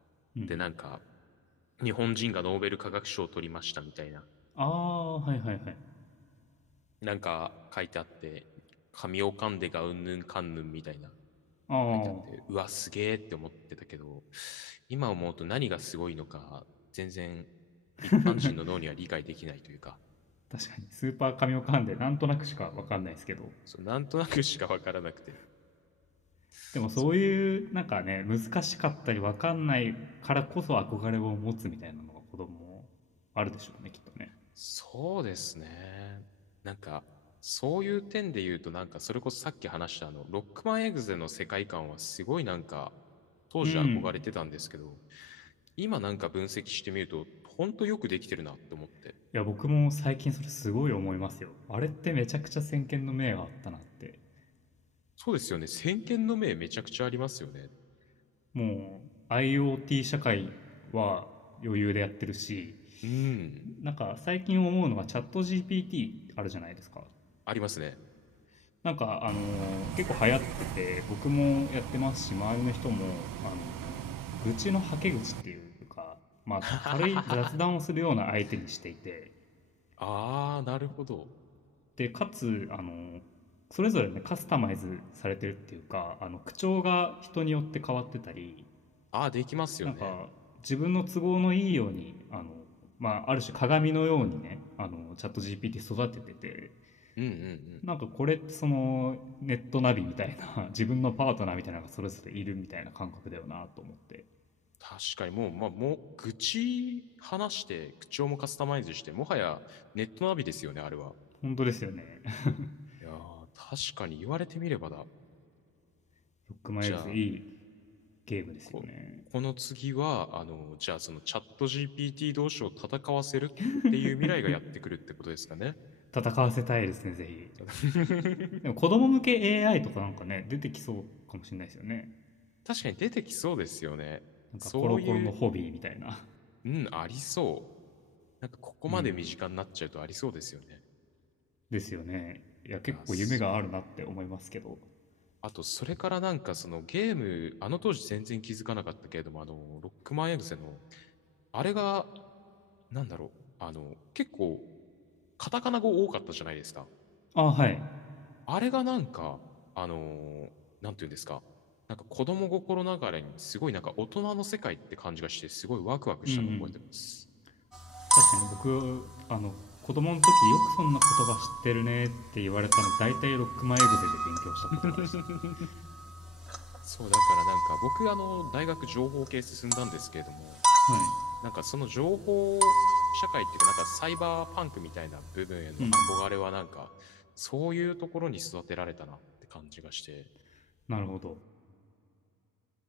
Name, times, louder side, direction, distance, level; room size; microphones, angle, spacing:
voice 1, 0.5-1.0 1.8-4.2 7.0-8.4 8.9-11.1 12.3-13.5 13.9-16.6 16.9-17.4 18.3-20.0 23.7-25.4 26.5-26.8 34.6-36.2 36.6-37.0 37.4-42.9 43.5-45.5 45.8-49.1 55.2-57.7 63.0-63.6 67.5-68.0 76.6-77.6 80.0-81.3 89.1-90.1 97.2-97.8 104.8-111.1 113.0-115.0 116.8-117.2 118.7-118.8 119.3-123.5 123.9-125.7 127.6-128.6 132.7-134.2 134.6-135.3 136.6-137.6 138.6-140.8 142.9-143.4 145.4-151.1 151.5-152.1 152.9-153.3 153.6-154.6 155.4-156.9 158.5-159.4 159.8-160.5 160.8-161.4 162.1-167.2 174.6-175.7 176.8-180.9 181.4-182.7 183.1-189.2 189.5-190.2, left 12 dB, 85° left, 0.5 m, -34 dB
voice 2, 4.6-5.8 11.7-12.3 18.0-18.6 20.5-23.5 26.7-32.8 33.4-33.9 34.2-34.3 43.6-44.0 49.3-54.1 58.5-59.0 59.3-60.5 60.8-61.3 61.6-63.2 63.6-67.1 68.8-74.1 74.4-76.2 76.5-79.3 82.0-83.2 83.7-88.6 89.8-90.3 90.6-92.6 93.0-96.7 97.8-104.2 111.4-112.7 116.6-117.4 118.3-119.2 123.6-124.6 126.1-127.5 128.6-132.1 134.6-136.2 138.9-139.2 141.7-142.4 142.6-144.8 157.3-157.8 166.3-166.7 168.2-169.6 169.8-174.9 180.9-181.2 185.8-186.1 190.9-191.4, left 4 dB, 20° left, 0.5 m, -31 dB
Bus, 69.3-75.4, right 10 dB, 65° right, 0.6 m, -38 dB
sound 1, 167.7-169.1 170.2-172.1 172.5-179.3 179.7-180.2 180.6-181.7 182.1-182.2 182.6-185.4 185.6-186.3, right 1 dB, ahead, 1.0 m, -27 dB
26.0 x 22.5 x 8.5 m
cardioid pair, 65°, 35 cm